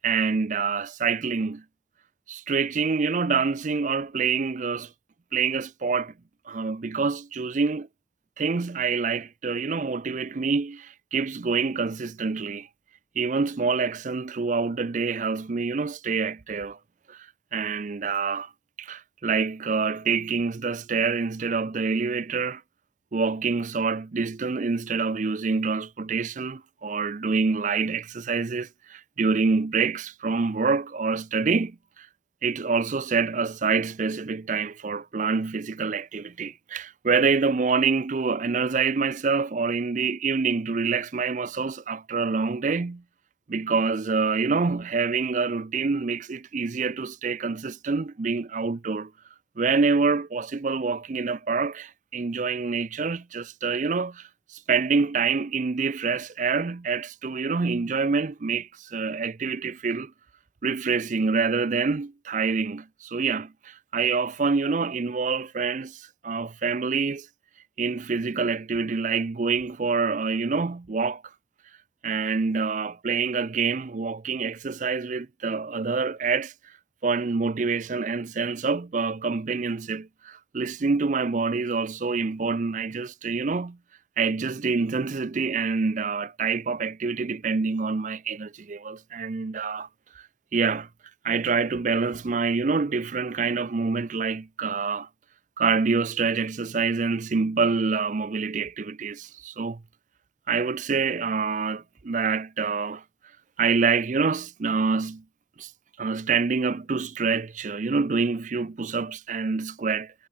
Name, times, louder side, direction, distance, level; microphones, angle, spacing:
voice 1, 0.0-1.6 2.3-4.9 5.3-6.1 6.5-7.9 8.4-12.7 13.2-16.8 17.1-18.5 18.8-22.6 23.1-32.1 32.4-43.0 43.5-49.1 49.6-60.1 60.6-67.3 67.8-71.2 72.0-76.5 77.0-83.8 84.2-89.9 90.1-90.2 90.5-90.9 91.2-95.1 95.6-99.8 100.5-103.0 103.6-105.2 105.6-105.7 106.0-110.1, right 4 dB, 40° right, 0.5 m, -26 dB
head